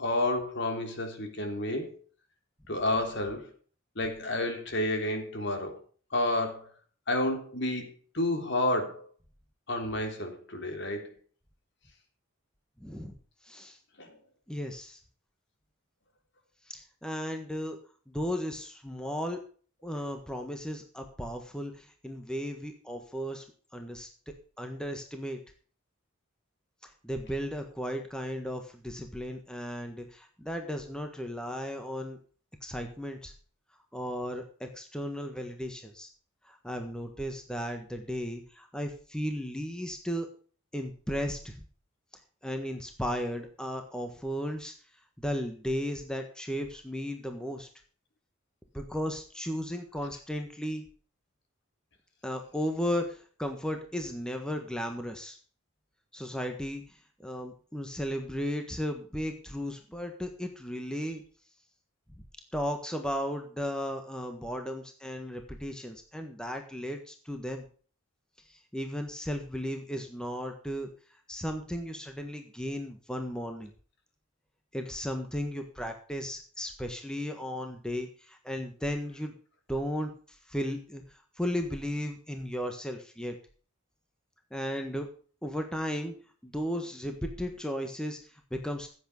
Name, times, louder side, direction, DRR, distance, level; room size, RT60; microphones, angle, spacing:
voice 1, 0.0-1.9 2.7-3.5 4.0-5.8 6.1-6.7 7.1-9.1 9.7-11.1 14.0-14.2, left 1 dB, 55° left, 4 dB, 3.5 m, -30 dB
voice 2, 12.8-13.1 13.4-13.8 14.5-15.0 16.7-17.8 18.1-19.4 19.8-23.4 23.7-24.1 24.6-25.4 27.0-32.2 32.6-33.3 33.9-36.1 36.5-40.3 40.7-41.6 42.4-44.7 45.2-47.7 48.7-50.8 52.2-55.4 56.1-57.0 57.2-61.2 62.5-67.6 68.5-70.9 71.3-73.7 74.7-79.3 79.7-81.0 81.4-83.4 84.5-85.1 85.4-86.1 86.4-88.9, equal, 5° left, 4 dB, 1.5 m, -35 dB
15.5 x 8.6 x 5.3 m, 0.42 s
head